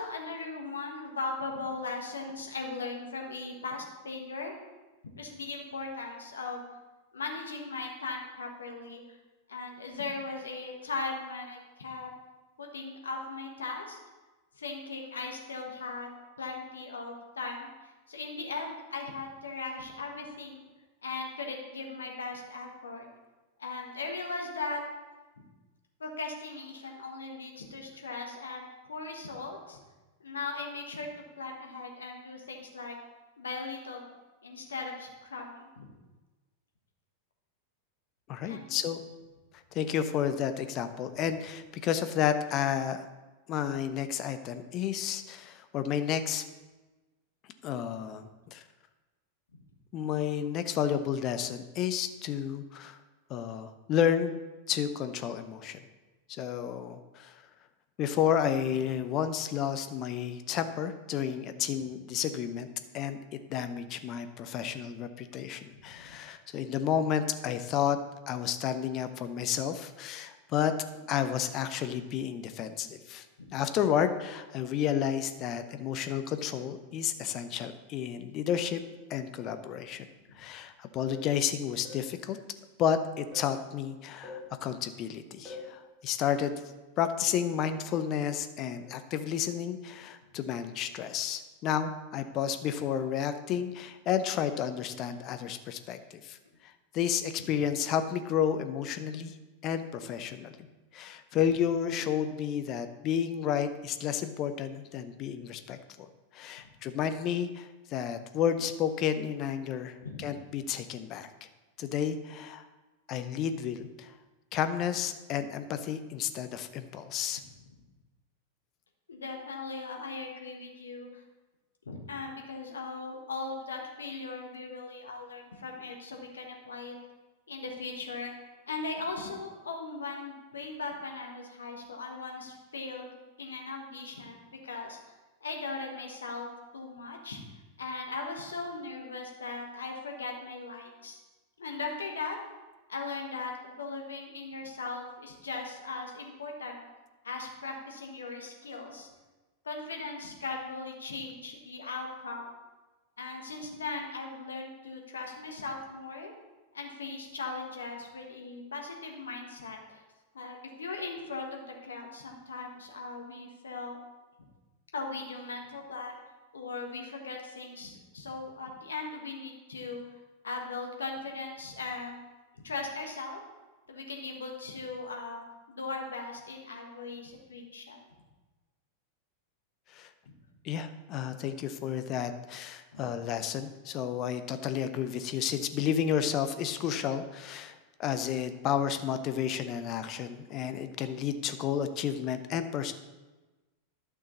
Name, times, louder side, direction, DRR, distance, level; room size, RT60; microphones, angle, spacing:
voice 1, 0.0-4.5 5.0-6.6 7.1-9.0 9.5-12.1 12.6-14.0 14.6-16.1 16.4-20.6 21.0-23.1 23.6-24.8 26.0-29.8 30.2-31.1 31.4-32.9 33.4-34.1 34.4-35.9 38.4-38.8 65.7-66.2 73.4-73.6 97.4-97.6 106.6-106.7 110.0-110.3 119.1-121.2 121.9-126.9 127.5-128.3 128.7-133.1 133.4-135.0 135.4-136.5 136.7-137.4 137.8-141.2 141.6-142.4 142.9-146.8 147.2-149.1 149.6-152.4 153.2-156.3 156.7-160.0 160.3-164.0 164.9-166.1 166.5-170.0 170.4-172.2 172.6-173.4 173.9-175.4 175.7-178.0 180.3-180.4 181.4-181.5 182.9-183.0 188.2-188.4, left 4 dB, 70° left, 3 dB, 1.4 m, -38 dB
voice 2, 38.3-39.0 39.7-43.0 43.5-46.4 47.6-48.6 49.9-53.0 53.3-54.3 54.7-55.8 56.3-57.3 58.0-62.7 62.9-68.0 68.3-70.7 71.1-73.2 73.5-78.8 79.1-80.1 80.4-82.4 82.8-86.5 87.0-96.4 96.9-99.3 99.6-100.5 100.9-111.3 111.8-112.6 113.1-114.1 114.5-117.4 179.9-180.1 180.6-192.9, left 9 dB, 35° left, 9 dB, 0.7 m, -31 dB
sound 1, 78.6-78.9 79.4-79.7 81.1-81.4 81.8-82.2 83.3-83.6 84.2-84.6 85.5-85.8 88.0-88.3 88.8-89.0, left 4 dB, ahead, 3.5 m, -45 dB
11.5 x 6.0 x 4.1 m, 1.2 s
figure-of-eight pair, 90°, 0 cm